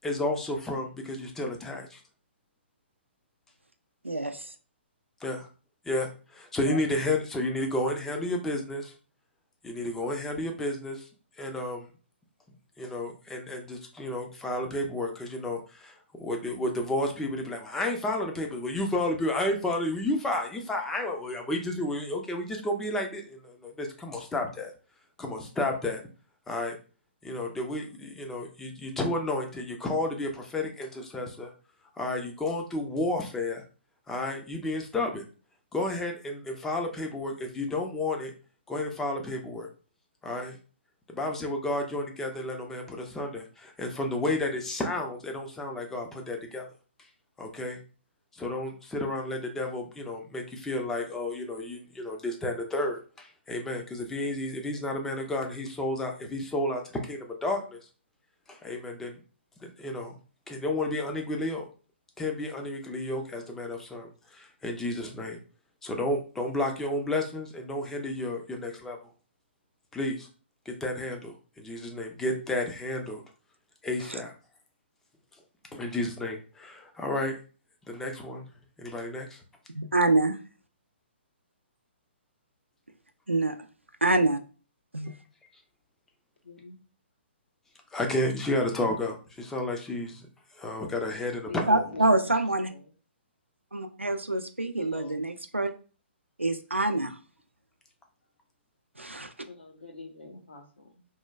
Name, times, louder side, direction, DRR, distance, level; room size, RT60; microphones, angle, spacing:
voice 1, 0.0-2.0 5.2-5.5 5.9-6.1 6.3-8.9 9.6-11.0 11.4-11.8 12.8-24.7 25.2-26.0 26.5-26.8 27.2-31.5 32.0-33.6 34.1-35.2 35.7-38.3 38.7-39.7 40.2-40.5 41.1-46.7 47.4-47.8 48.3-57.6 58.5-59.1 59.8-60.1 60.5-61.7 62.2-65.4 65.8-69.0 69.9-70.3 70.7-73.2 73.8-74.3 75.7-77.4 77.9-78.4 78.8-79.4 87.9-90.2 90.6-91.8, left 1 dB, 5° left, 3 dB, 0.4 m, -31 dB
voice 2, 4.0-4.5 6.7-6.8 79.7-80.4 83.3-83.5 84.0-84.4 84.9-85.1 91.7-92.7 93.7-95.7 96.4-97.2 99.0-99.3, right 2 dB, 85° right, 8 dB, 0.4 m, -26 dB
voice 3, 86.4-86.8 91.5-92.9 94.8-95.3 99.5-101.0, left 3 dB, 65° left, 3 dB, 0.6 m, -45 dB
3.0 x 2.2 x 2.3 m, 0.36 s
figure-of-eight pair, 125°, 6 cm